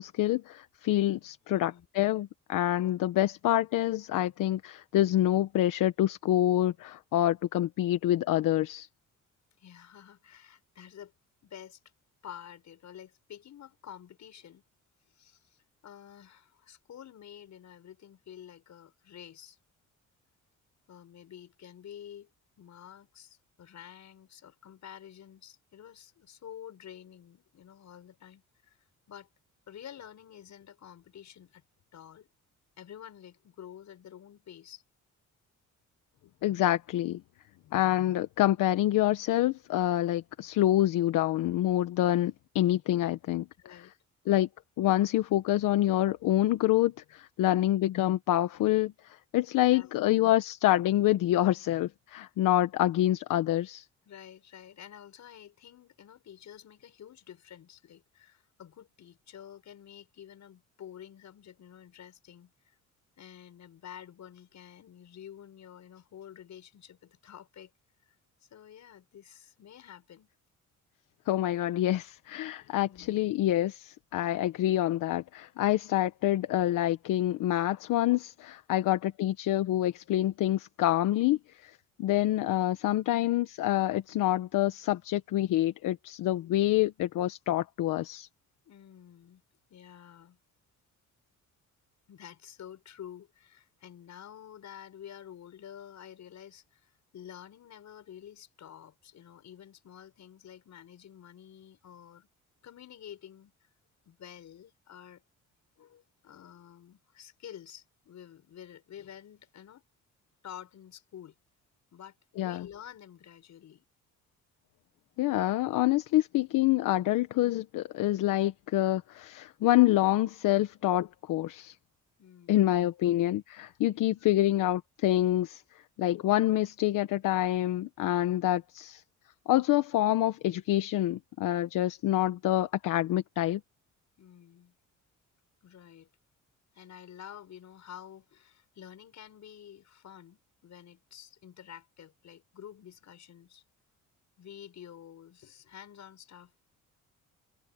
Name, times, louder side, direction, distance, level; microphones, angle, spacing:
voice 1, 0.0-8.9 36.4-37.2 37.7-43.8 44.3-44.5 44.8-53.9 71.3-88.3 112.4-112.7 115.2-121.8 122.5-125.6 126.0-129.0 129.5-133.6, left 14 dB, 85° left, 1.1 m, -27 dB
voice 2, 1.5-1.9 5.8-5.9 9.6-11.1 11.4-11.8 12.2-14.6 15.1-19.6 20.9-22.3 22.6-29.3 29.7-31.6 31.9-32.3 32.8-34.8 43.6-43.9 47.4-47.7 49.7-49.9 54.0-62.8 63.2-67.7 68.4-70.3 72.9-73.4 88.6-89.4 89.7-90.4 92.1-102.3 102.6-103.7 104.0-105.2 105.8-109.8 110.4-111.3 111.9-113.8 122.2-122.8 134.2-134.7 135.6-136.1 136.7-143.6 144.4-146.5, left 10 dB, 60° left, 6.4 m, -49 dB
cardioid pair, 100°, 31 cm